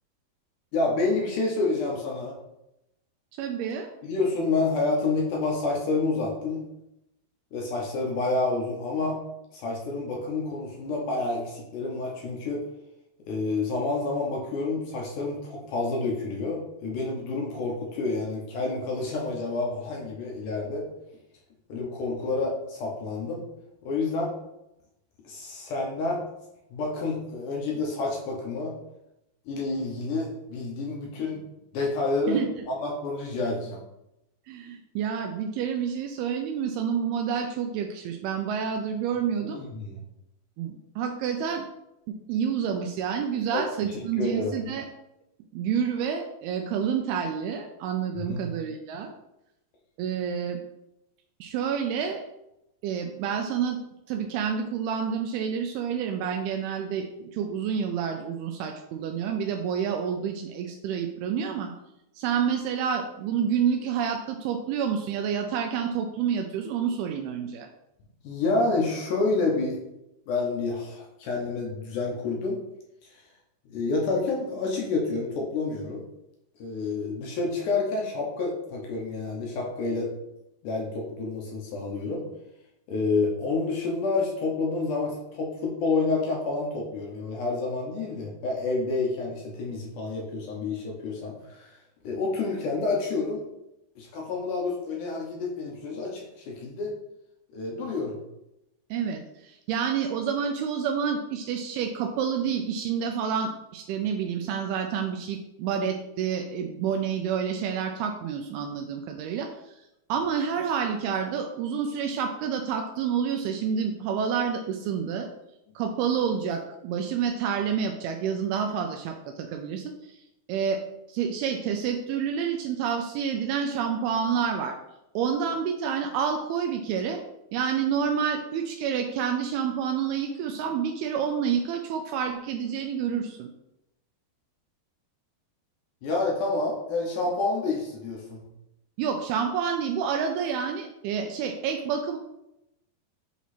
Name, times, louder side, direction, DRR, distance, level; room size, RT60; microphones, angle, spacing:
voice 1, 0.7-2.4 4.0-6.6 7.5-9.2 9.5-12.6 13.3-20.9 21.7-23.4 23.8-24.3 25.3-26.2 26.7-28.7 29.5-31.4 31.7-33.8 39.4-40.0 43.5-43.7 44.2-44.6 48.2-48.4 68.2-69.8 70.3-72.6 73.7-76.0 76.6-80.1 80.6-82.2 82.9-91.8 92.0-93.4 94.0-97.0 97.5-98.2 136.0-138.4, left 3 dB, 70° left, -1 dB, 2.0 m, -29 dB
voice 2, 3.4-3.9 32.3-32.5 34.5-39.6 40.6-41.7 42.1-44.9 45.5-49.1 50.0-50.6 51.4-52.2 52.8-53.8 54.1-61.7 62.2-67.7 98.9-109.5 110.1-115.3 115.8-119.9 120.5-120.8 121.1-124.8 125.2-127.2 127.5-133.5 139.0-142.2, right 7 dB, 80° right, 4 dB, 2.4 m, -28 dB
8.2 x 3.0 x 4.1 m, 0.87 s
omnidirectional pair, 4.6 m